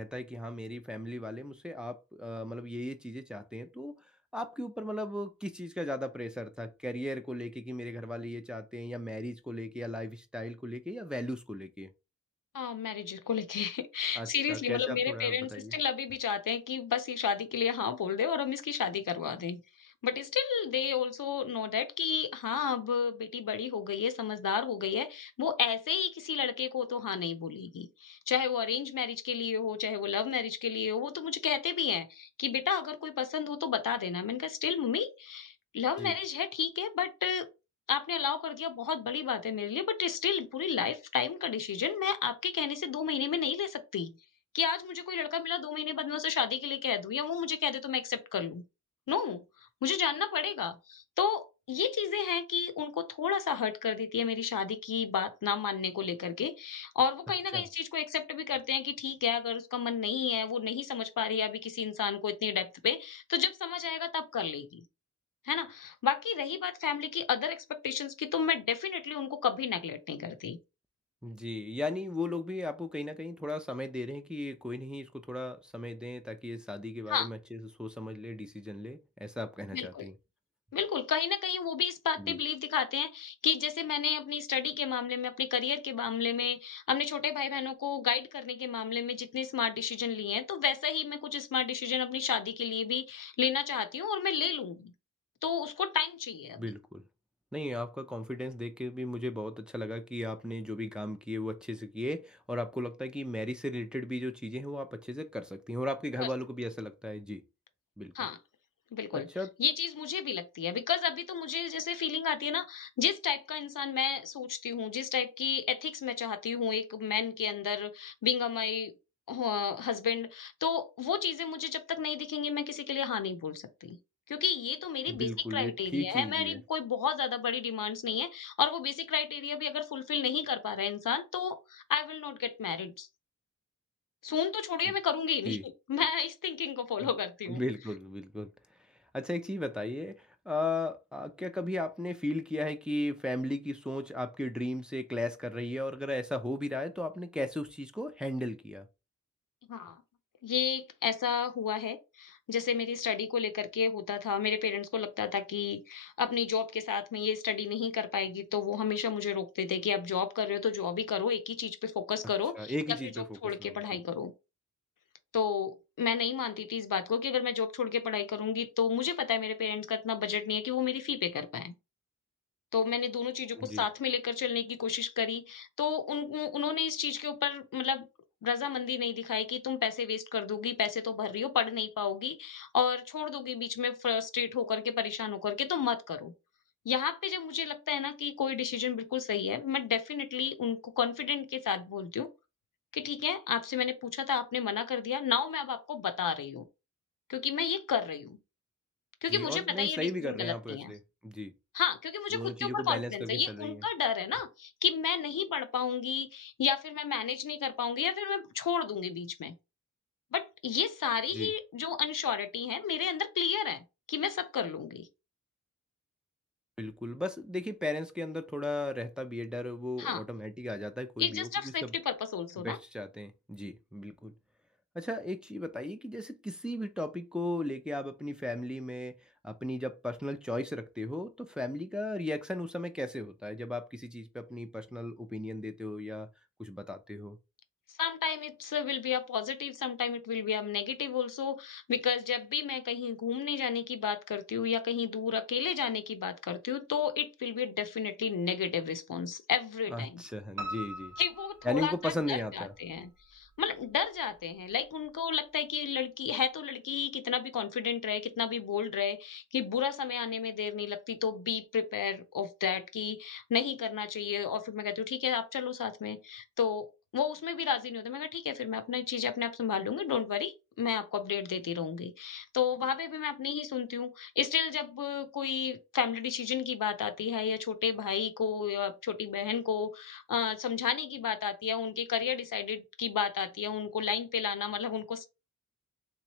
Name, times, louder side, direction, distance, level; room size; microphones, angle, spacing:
voice 1, 0.0-4.0 4.3-11.9 14.1-15.7 36.0-36.1 57.5-57.6 71.2-80.1 82.2-82.4 96.6-97.0 97.5-107.4 108.0-108.1 109.1-109.5 125.1-126.6 135.4-135.6 137.5-138.5 139.1-148.9 162.5-163.8 173.6-173.8 199.3-201.5 202.3-203.8 211.3-211.5 216.8-221.5 221.8-221.9 222.6-224.3 224.9-229.2 229.4-236.3 236.6-237.4 249.9-251.1 251.6-252.7, left 1 dB, 5° right, 0.5 m, -36 dB
voice 2, 12.5-37.5 37.9-44.1 44.5-48.6 49.1-49.4 49.8-64.8 65.4-70.6 77.1-77.3 79.7-80.1 80.7-94.9 95.4-96.6 106.2-106.3 108.1-108.4 108.9-109.3 109.6-118.9 119.3-124.0 124.3-133.1 134.2-135.6 135.9-137.6 149.7-150.0 150.4-164.3 165.3-171.7 172.7-178.0 178.4-186.3 186.9-192.3 192.9-196.6 197.3-198.4 199.2-200.9 201.7-209.5 210.3-213.8 214.1-215.1 220.0-220.2 221.2-222.8 238.0-250.2 251.2-266.9 267.1-285.3, left 7 dB, 80° left, 0.5 m, -32 dB
Piano, 250.6-252.5 252.9-253.8 254.1-254.2 254.7-254.8 255.0-255.1, equal, 75° right, 0.7 m, -41 dB
3.4 x 3.1 x 2.8 m
wide cardioid pair, 70°, 32 cm